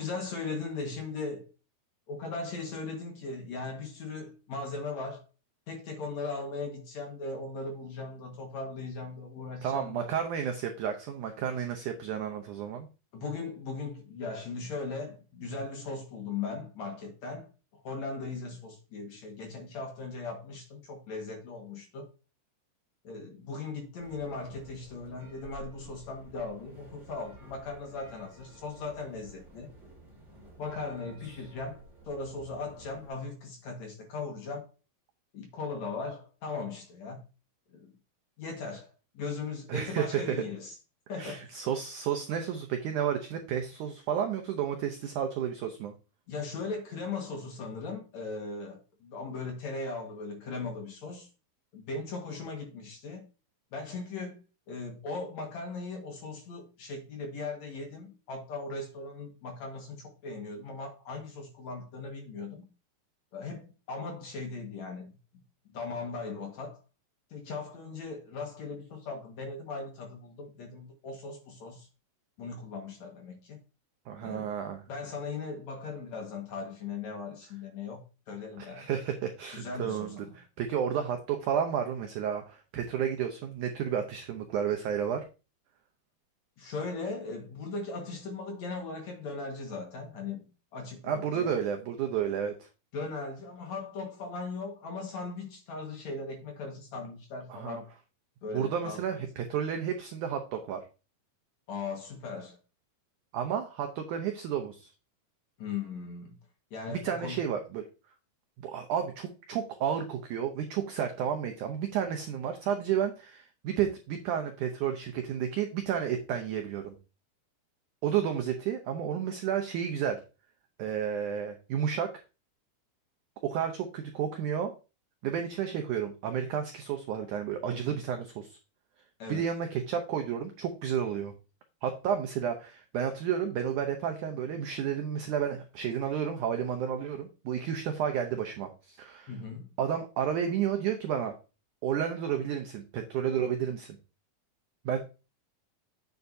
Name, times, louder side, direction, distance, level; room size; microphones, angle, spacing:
voice 1, 0.0-1.5 2.1-5.2 5.7-10.1 13.1-17.5 17.8-22.0 23.0-29.7 30.6-31.8 32.1-34.6 35.3-37.2 37.7-37.9 38.4-38.9 39.1-40.8 41.1-41.4 46.3-51.3 51.7-53.3 53.7-62.7 63.3-65.1 65.7-66.8 67.3-71.9 72.4-73.6 74.2-74.5 74.9-78.0 78.3-78.9 79.5-80.3 86.6-90.4 90.7-91.5 92.9-97.8 98.4-99.2 101.7-102.6 105.6-106.3 106.7-107.4 129.2-129.5 139.3-139.7, left 3 dB, 55° left, 2.5 m, -38 dB
voice 2, 9.6-12.9 39.7-40.5 41.2-45.9 74.1-74.8 78.6-85.2 91.0-92.5 97.5-97.8 98.5-100.8 103.3-104.9 106.9-107.8 108.6-116.9 118.0-120.2 120.8-122.1 123.4-124.7 125.2-128.6 129.3-131.3 131.8-139.3 139.8-141.3 141.8-144.0 144.9-145.0, right 8 dB, 80° right, 1.8 m, -31 dB
Church Bells, 24.0-33.1, right 2 dB, 25° right, 1.8 m, -52 dB
9.2 x 7.8 x 2.7 m
omnidirectional pair, 4.5 m